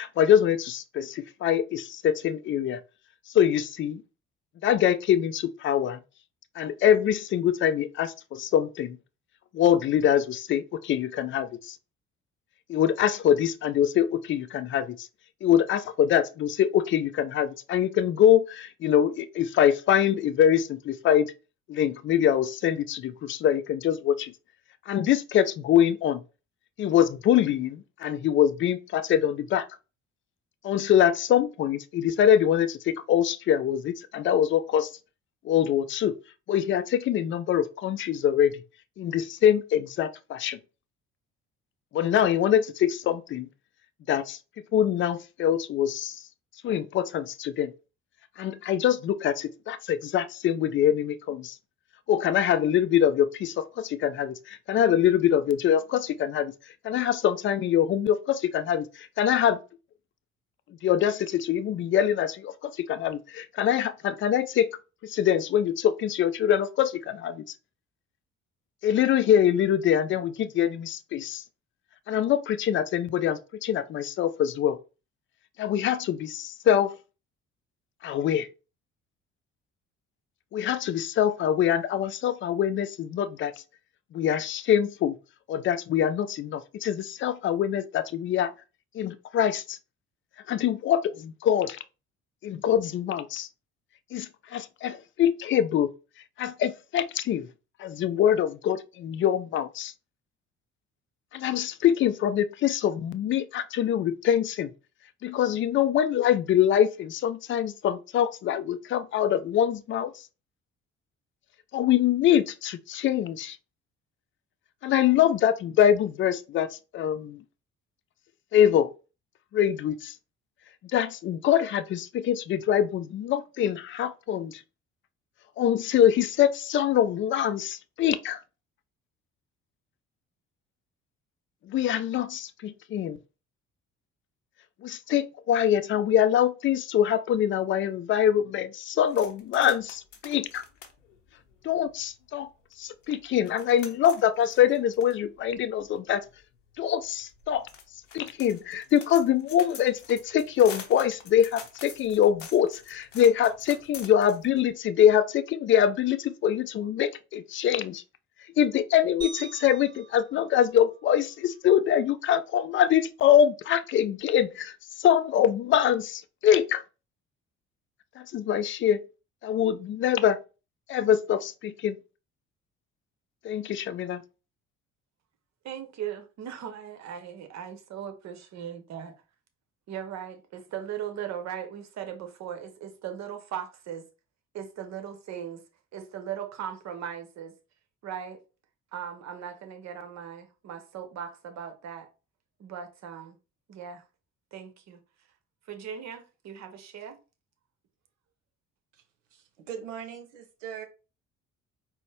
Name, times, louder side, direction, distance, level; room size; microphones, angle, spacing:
voice 1, 0.0-2.8 3.3-4.0 4.6-6.0 6.6-9.0 9.5-11.8 12.7-15.1 15.4-21.3 21.7-24.3 24.9-26.2 26.8-29.7 30.6-34.9 35.4-36.1 36.5-38.6 39.0-40.6 41.9-43.5 44.1-46.3 46.6-47.7 48.4-51.6 52.1-59.6 60.7-64.7 65.0-67.4 68.8-71.4 72.1-74.8 75.6-77.0 78.0-78.5 80.5-83.5 84.1-85.2 85.5-88.5 88.9-89.8 90.5-91.8 92.4-93.5 94.1-95.9 96.4-97.5 97.8-99.9 101.3-104.7 105.2-110.3 111.7-113.6 114.8-117.4 118.5-118.9 119.5-120.2 120.8-124.6 125.6-128.4 131.6-133.2 134.8-140.6 141.6-142.5 142.8-146.2 146.8-147.7 148.1-158.0 158.6-166.8 168.2-169.0 169.4-170.4 170.9-172.0 173.4-174.2, left 10 dB, 35° left, 0.4 m, -24 dB
sound 1, 139.1-142.3 142.7-142.8 143.0-154.7, left 7 dB, 85° left, 0.6 m, -46 dB
sound 2, 159.2-161.6, right 5 dB, 30° right, 2.0 m, -44 dB
voice 2, 175.6-179.1 179.9-184.1 184.5-185.6 185.9-187.5 188.0-188.4 188.9-192.1 192.6-193.4 193.7-194.0 194.5-195.0 195.7-197.2, right 9 dB, 50° right, 0.8 m, -38 dB
voice 3, 199.3-200.9, right 8 dB, 80° right, 0.7 m, -40 dB
4.1 x 2.0 x 3.3 m
hypercardioid pair, 50°, 36 cm